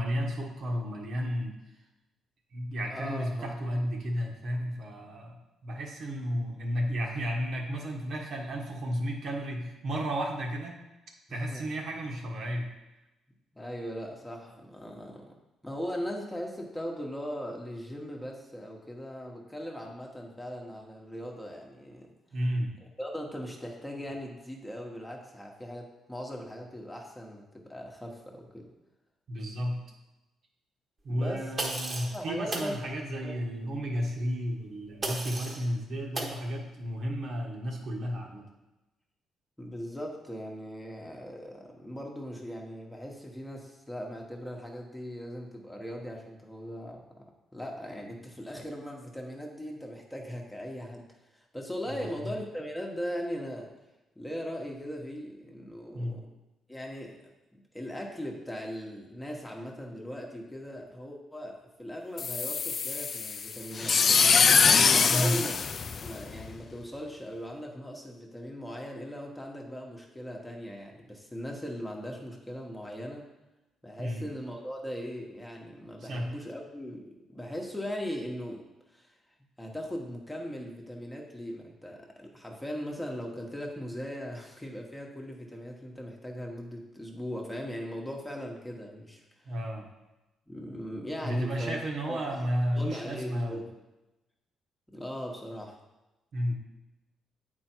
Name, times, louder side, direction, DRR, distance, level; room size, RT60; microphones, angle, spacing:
voice 1, 0.0-1.5 2.5-5.4 5.6-10.8 11.3-12.7 22.3-22.8 29.3-29.8 31.0-38.4 51.9-52.3 55.9-56.2 65.1-65.4 74.0-74.3 76.0-76.3 89.4-89.9 91.2-93.6 96.3-96.5, equal, 60° right, 0 dB, 1.5 m, -32 dB
voice 2, 2.9-3.5 3.7-3.9 11.3-11.6 13.5-15.2 15.6-22.1 23.0-28.7 31.1-31.4 32.1-32.8 33.2-33.3 39.6-47.2 47.5-51.0 51.3-53.7 54.2-56.2 56.7-65.5 66.0-73.2 73.8-78.6 78.9-79.1 79.6-89.5 90.5-91.7 92.1-92.2 92.7-93.7 94.9-95.8, equal, 5° left, 0 dB, 1.2 m, -39 dB
sound 1, 31.6-32.2 32.5-32.7 35.0-35.6 36.1-36.4, right 2 dB, 30° right, 1.3 m, -34 dB
sound 2, 62.2-66.5, left 5 dB, 45° left, 0.4 m, -23 dB
8.5 x 4.5 x 4.5 m, 1.0 s
cardioid pair, 110°, 0 cm